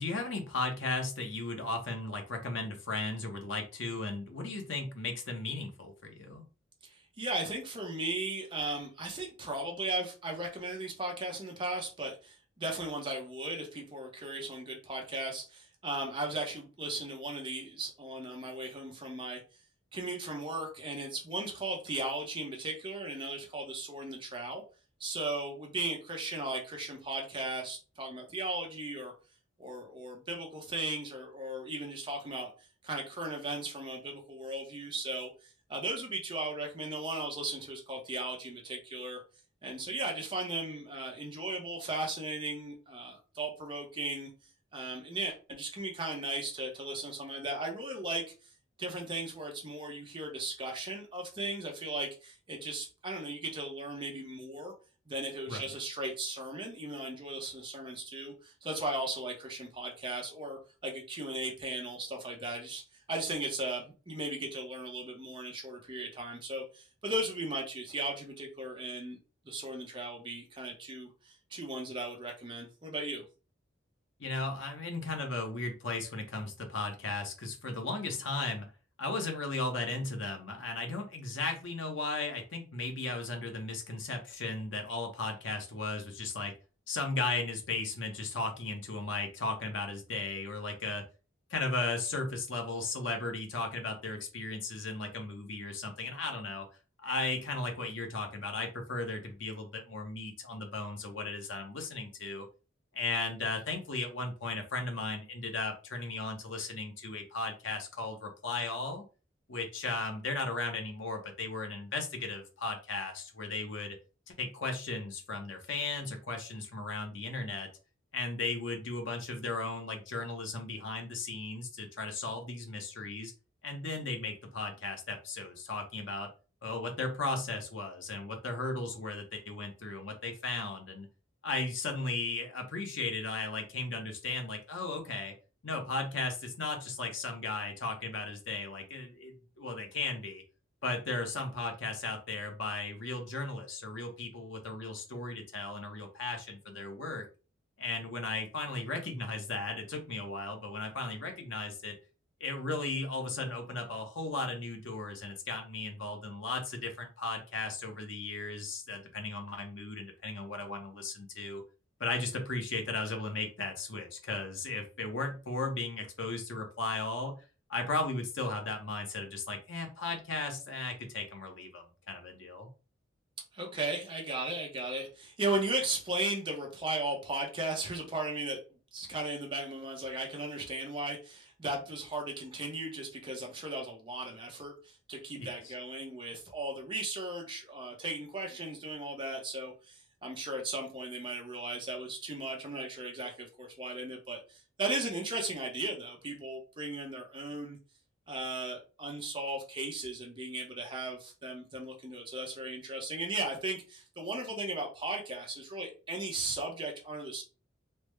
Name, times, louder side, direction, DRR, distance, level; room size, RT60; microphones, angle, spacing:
voice 1, 0.0-6.5 55.5-55.7 74.2-78.7 79.0-86.5 86.9-91.1 91.5-96.7 97.0-102.5 102.9-109.1 109.5-114.0 114.3-117.7 118.1-123.3 123.6-126.3 126.6-131.1 131.4-135.3 135.6-140.4 140.8-147.3 147.8-152.0 152.4-161.6 162.0-167.4 167.7-172.7 185.4-185.7, left 3 dB, 80° left, 4 dB, 0.8 m, -36 dB
voice 2, 6.8-19.4 19.9-24.6 25.0-29.1 29.6-39.2 39.6-44.3 44.7-48.2 48.8-54.7 55.1-62.8 63.1-69.2 69.5-73.2 173.5-178.6 178.9-197.8 198.3-207.4, right 2 dB, 25° right, 2 dB, 0.7 m, -37 dB
3.3 x 2.1 x 3.2 m, 0.34 s
head